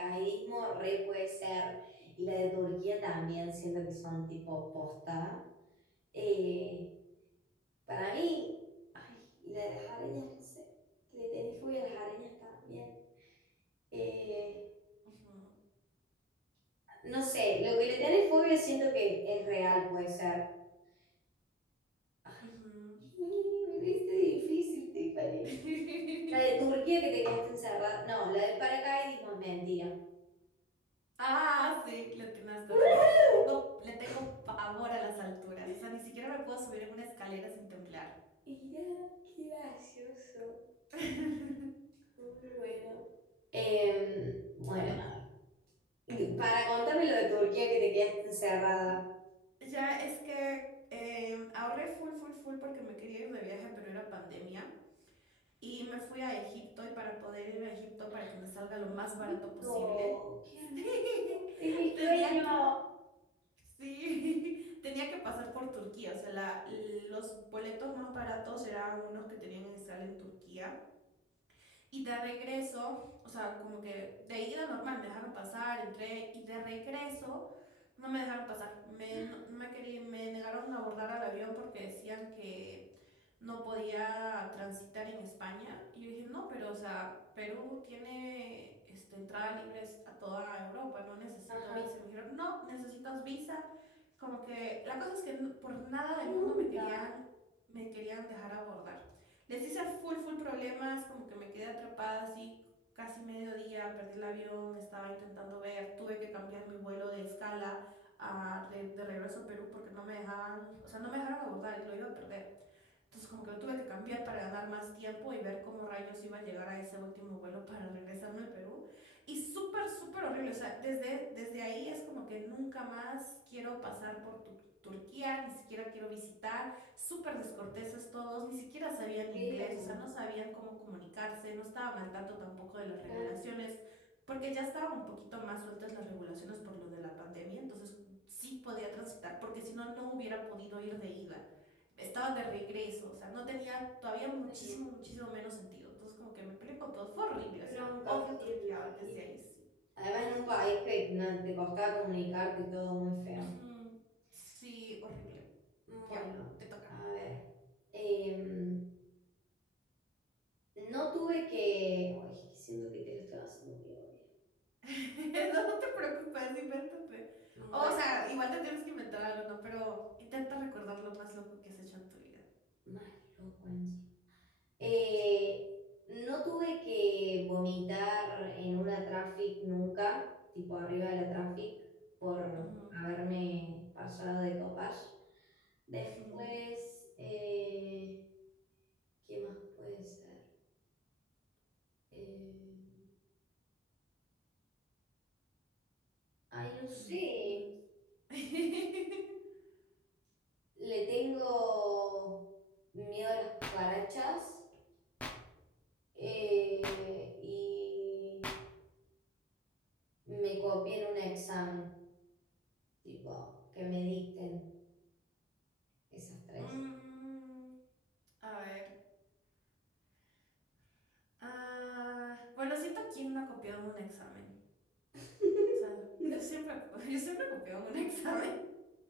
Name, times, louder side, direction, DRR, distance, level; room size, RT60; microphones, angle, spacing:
voice 1, 0.0-5.4 6.1-6.8 7.9-8.5 8.9-10.6 11.1-12.9 13.9-14.6 16.9-20.5 22.2-22.5 23.1-25.5 26.3-29.9 32.7-33.5 34.0-34.2 35.6-35.7 38.5-39.1 39.4-40.6 42.2-43.0 43.5-44.9 46.1-49.0 58.2-58.3 59.3-59.4 59.6-60.9 61.6-62.8 79.1-79.3 91.5-91.9 96.2-97.0 129.3-130.0 133.1-133.4 144.6-144.8 147.6-149.3 150.0-153.5 155.9-156.5 156.9-157.4 157.9-158.8 160.8-162.4 162.7-164.0 167.6-168.0 172.9-173.1 173.4-174.0 174.8-175.6 176.1-180.3 180.5-181.7 182.2-185.1 185.9-186.8 187.2-188.1 189.3-190.4 192.1-192.9 196.5-197.6 200.8-202.4 202.9-204.5 206.1-208.5 210.3-211.9 213.0-213.5 213.7-214.6 216.1-216.7 225.1-225.8 226.2-226.5, equal, 55° right, -4 dB, 0.7 m, -35 dB
voice 2, 15.0-15.5 22.4-23.1 25.4-26.6 31.2-32.9 33.5-33.6 33.8-38.0 40.9-41.7 44.8-44.9 49.6-50.6 50.9-54.7 55.6-60.1 60.7-62.5 63.8-70.7 71.6-77.4 78.0-82.8 83.4-87.1 87.4-89.9 90.2-93.6 94.2-97.2 97.7-98.9 99.5-102.5 103.0-107.8 108.2-112.4 112.7-112.9 113.1-123.2 123.5-124.3 124.8-133.9 134.3-135.0 135.3-141.4 142.0-147.7 148.0-149.4 153.4-154.0 154.3-155.4 156.1-156.2 156.8-156.9 164.8-167.2 167.5-172.2 182.6-183.0 186.0-186.4 196.9-197.7 198.3-199.2 216.6-217.7 218.4-218.8 221.4-224.5 225.8-226.0 226.3-228.5, right 1 dB, 80° right, -3 dB, 1.3 m, -42 dB
sound 1, 203.6-203.8 205.2-205.3 206.8-207.0 208.4-208.6, left 1 dB, 10° left, 0.3 m, -41 dB
4.9 x 3.3 x 2.8 m, 0.95 s
head